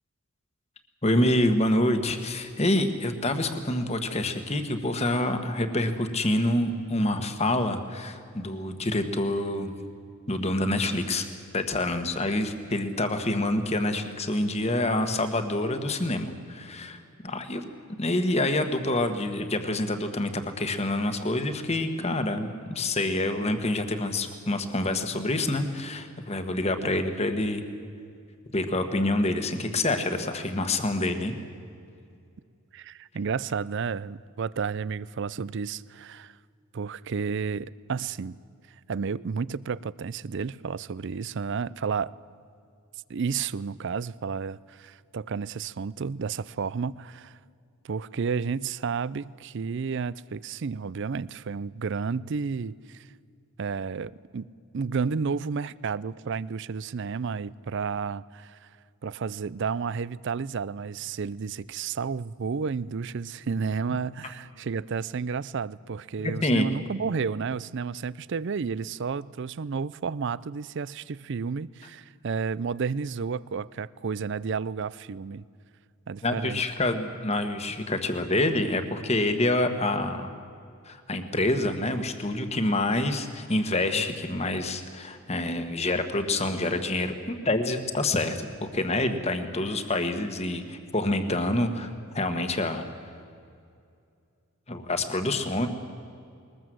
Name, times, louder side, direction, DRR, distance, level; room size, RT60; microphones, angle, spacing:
voice 1, 1.0-9.7 10.3-11.3 11.5-17.6 18.0-27.6 28.5-31.3 66.2-66.7 76.2-80.3 80.8-92.8 94.7-95.7, left 1 dB, 30° left, 7 dB, 1.5 m, -27 dB
voice 2, 32.7-36.4 36.7-38.4 38.9-42.1 43.1-47.4 47.8-53.1 53.6-54.5 54.7-58.7 59.0-75.4 76.1-76.6, right 5 dB, 55° right, 20 dB, 0.4 m, -31 dB
21.5 x 20.0 x 7.8 m, 2.4 s
head